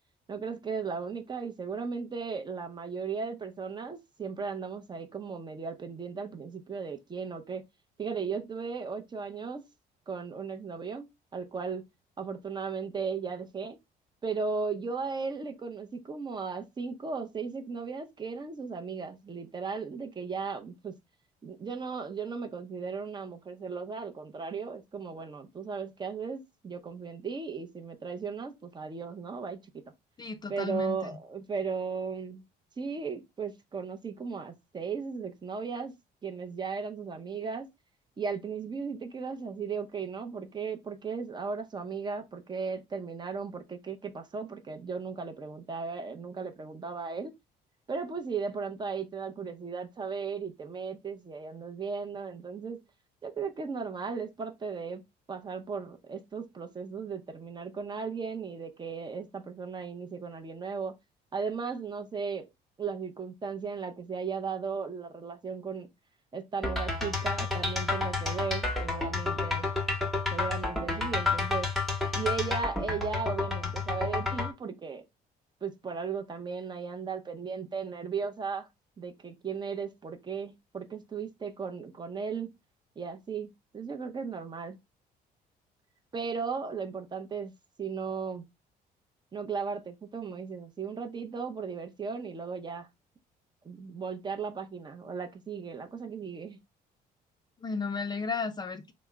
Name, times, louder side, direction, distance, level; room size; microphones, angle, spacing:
voice 1, 0.3-7.6 8.0-9.6 10.1-11.1 11.3-11.8 12.2-13.8 14.2-20.9 21.4-29.6 30.5-32.4 32.8-35.9 36.2-37.7 38.2-47.3 47.9-52.8 53.2-55.0 55.3-60.9 61.3-62.5 62.8-65.9 66.3-69.7 70.3-71.7 72.1-75.0 75.6-78.7 79.0-82.5 83.0-84.8 86.1-87.5 87.8-88.4 89.3-92.9 93.6-96.6, right 5 dB, 25° right, 0.6 m, -36 dB
voice 2, 30.2-31.0 97.6-98.9, left 4 dB, 25° left, 0.4 m, -33 dB
sound 1, 66.6-74.5, left 3 dB, ahead, 0.9 m, -30 dB
3.4 x 2.0 x 3.3 m
cardioid pair, 110°, 17 cm